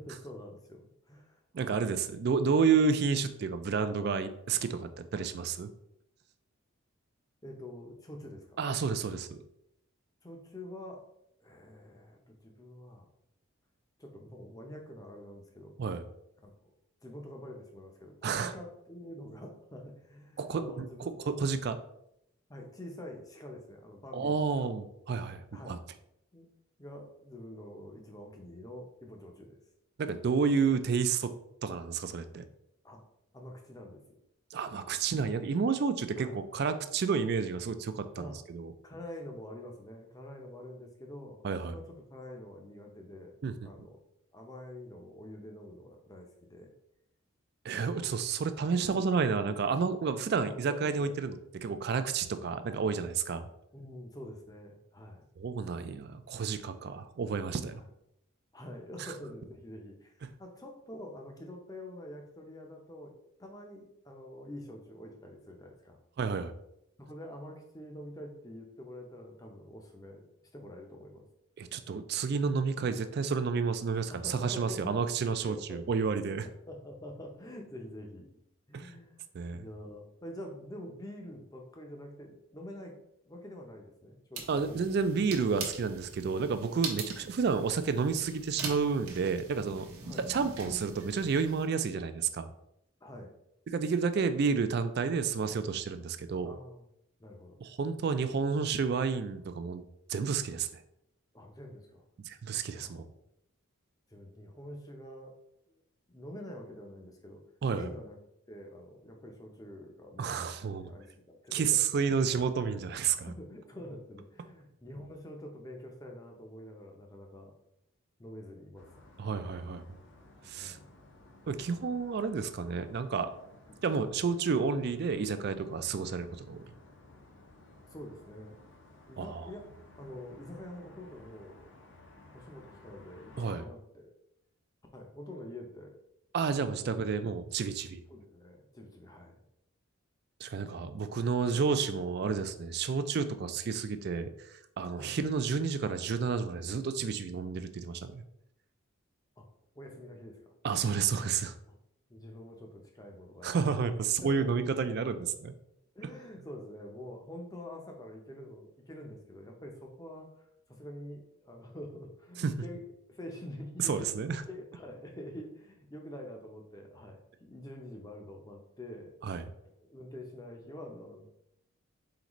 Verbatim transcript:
そうなんですよ。なんかあれです。どう、どういう品種っていうかブランドが好きとかってあったりします？えっと、焼酎ですか？ああ、そうです、そうです。焼酎は、えーと、自分は、ちょっともうマニアックなあれなんですけど、はい。あの地元がバレてしまいますけど、小鹿っていうのが、はい、こ、こ、あの、自こ、分、こ、小鹿。はい、小さい鹿ですね、あの、バンビっていう、おー、はいはい。はい、あが自分の一番お気に入りの芋焼酎です。なんかどういうテイストとかなんですか、それって。あ、甘口なんです。あ、まあ口なんや。芋焼酎って結構はい。辛口のイメージがすごい強かったんですあ、けど。辛いのもありますね。辛いのもあるんですけど、はいはい。自分はちょっと辛いのは苦手で、うんうん。あの、甘いのをお湯で飲むのが大好きで、えー、ちょっとそれ試したことないな。なんかあの、普段居酒屋に置いてるのって結構辛口とかなんか多いじゃないですか。うん、そうですね。はい。そうなんや。小鹿か。覚えましたよ。はい。後でぜひぜひ。あ、ちょっと、あの、気取ったような焼き鳥屋だと、たまに、あの、いい焼酎置いてたりするじゃないですか。はいはいはい。そこで甘口飲みたいって言ってもらえたら、多分おすすめしてもらえると思います。え、ちょっと次の飲み会絶対それ飲みます、飲みますから、探しますよ。甘口の焼酎、お湯割りで。でぜひぜひ。すね。いやーえじゃあ、でもビールばっかりじゃなくて、飲めないわけではないですね、焼酎あ、も。全然ビールが好きなんですけど、なんか僕めちゃくちゃ普段お酒飲みすぎてしまうんで、なんかその、ちゃ、はい。ちゃんぽんするとめちゃくちゃ酔い回りやすいじゃないですか。はい。だからできるだけビール単体で済ませようとしてるんですけど、ああ、なるほど。本当は日本酒、ワインとかも全部好きですね。あ、全部ですか。全部好きですも自分、日本酒が飲めないわけではないんですけど、ん。はいはい。瓶がなくて、あの、やっぱり焼酎がもうもう、大好きになって生て、粋の地元民じゃないですか。そうなんですよね。日本酒をちょっと勉強したいなと思いながら、なかなか飲めずにいます。はいはいはい。基本あれですかね。なんか、じゃあもう焼酎オンリーで居酒屋とか過ごされることが多い。そうですね。居酒いや、ああの、居酒屋もほとんどもう、お仕事したので、行あ、かなくなっはい。て、はい、ほとんど家って、ああ、じゃあもう自宅でもうちびちび。そうですね、ちびちび、はい。確かになんか僕の上司もあれですね、焼酎とか好きすぎて、あの、はい。昼のじゅうにじからじゅうしちじまでずっとちびちび飲んでるって言ってましたね。あ、お休みの日ですか？あ、そうです、そうです。あ、自分もちょっと近いものがあります。そういう飲み方になるんですね。そうですね、もう本当は朝から行けるの、行けるんですけど、やっぱりそこはさすがに、あの、け精神的にそうですね。け、はい、良くないなと思って、はい、じゅうにじ回るのを待って、はい。運転しない日は、あの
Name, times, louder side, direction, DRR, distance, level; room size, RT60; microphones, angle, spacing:
voice 1, 0.0-1.8 7.4-8.6 10.2-11.0 11.4-13.1 14.0-15.7 16.4-16.7 17.0-21.4 22.5-24.7 25.5-25.8 26.3-26.5 26.8-29.6 32.8-33.0 33.3-34.0 36.2-36.4 38.2-38.4 38.8-44.0 44.3-46.7 47.9-48.1 48.6-48.8 50.1-51.1 53.7-55.3 57.7-57.9 58.5-63.1 63.4-66.0 67.0-70.2 70.5-71.2 74.1-75.0 75.4-75.8 76.3-76.4 76.7-78.3 78.7-82.9 83.2-84.8 87.2-87.3 90.0-90.2 93.0-93.4 95.1-95.2 96.4-96.8 97.2-97.6 101.3-102.0 102.7-103.2 104.1-105.3 106.1-107.4 107.7-108.2 108.5-110.4 110.7-111.8 113.0-117.5 118.2-118.9 120.5-120.9 123.7-123.8 127.9-129.7 130.0-131.7 132.3-134.1 134.9-136.0 138.1-139.4 145.0-145.1 149.4-149.5 149.7-150.5 151.7-151.8 152.1-153.6 154.2-154.7 155.9-160.3 160.7-162.8 163.1-164.1 164.5-169.3 169.9-171.2, left 1 dB, 15° left, 2 dB, 0.6 m, -46 dB
voice 2, 1.5-5.7 8.6-9.4 15.8-16.0 18.2-18.5 20.4-20.9 21.3-21.8 24.1-25.8 30.0-31.3 31.6-32.4 34.5-38.7 41.4-41.8 43.4-43.7 47.6-51.4 51.6-53.4 55.4-57.7 59.0-59.1 60.2-60.3 66.2-66.5 71.6-76.5 78.7-78.9 79.3-79.7 84.5-89.9 90.3-92.5 93.7-96.6 97.6-99.8 100.1-100.7 102.2-103.0 107.6-107.9 110.2-110.9 111.5-113.3 119.2-119.8 120.5-120.8 121.5-123.3 123.8-126.6 129.2-129.5 133.4-133.6 136.3-138.0 140.4-148.2 150.6-151.5 153.4-155.5 162.4-162.5 163.8-164.4 169.2-169.5, right 5 dB, 45° right, 11 dB, 0.3 m, -30 dB
sound 1, 84.3-91.7, right 4 dB, 85° right, 0.9 m, -43 dB
sound 2, 118.8-133.7, left 2 dB, 55° left, 0.6 m, -56 dB
4.2 x 3.9 x 3.0 m, 0.80 s
head